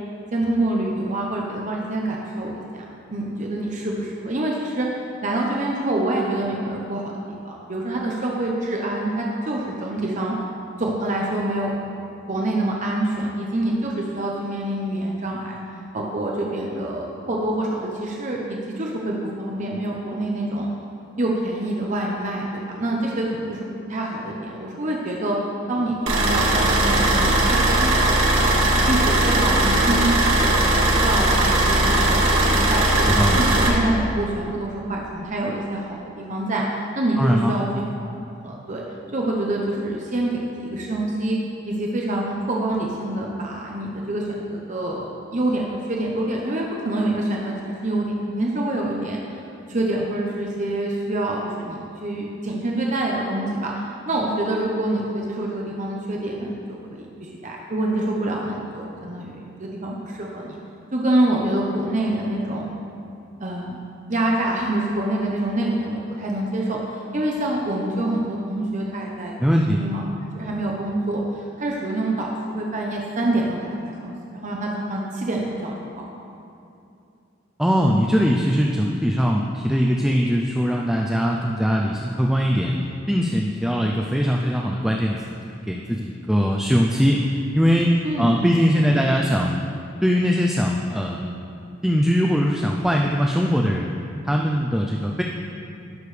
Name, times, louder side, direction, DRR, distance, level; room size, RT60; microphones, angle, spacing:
voice 1, 0.3-2.8 3.1-4.9 5.2-10.4 10.8-11.7 12.3-15.6 15.9-20.7 21.2-23.6 23.9-25.4 25.7-28.0 28.4-28.5 28.9-30.6 30.9-33.1 33.3-37.6 38.0-38.8 39.1-41.4 41.6-49.4 49.7-60.6 60.9-62.7 63.4-70.1 70.3-76.1 88.0-88.9, right 1 dB, 40° right, -2 dB, 0.9 m, -26 dB
sound 1, 26.1-33.7, right 1 dB, 75° right, 1.8 m, -19 dB
voice 2, 33.1-33.4 37.2-37.5 69.4-69.8 77.6-82.7 83.1-87.3 87.5-89.6 90.0-91.3 91.8-93.9 94.2-95.2, equal, ahead, -1 dB, 0.4 m, -21 dB
17.5 x 6.7 x 3.3 m, 2.7 s
head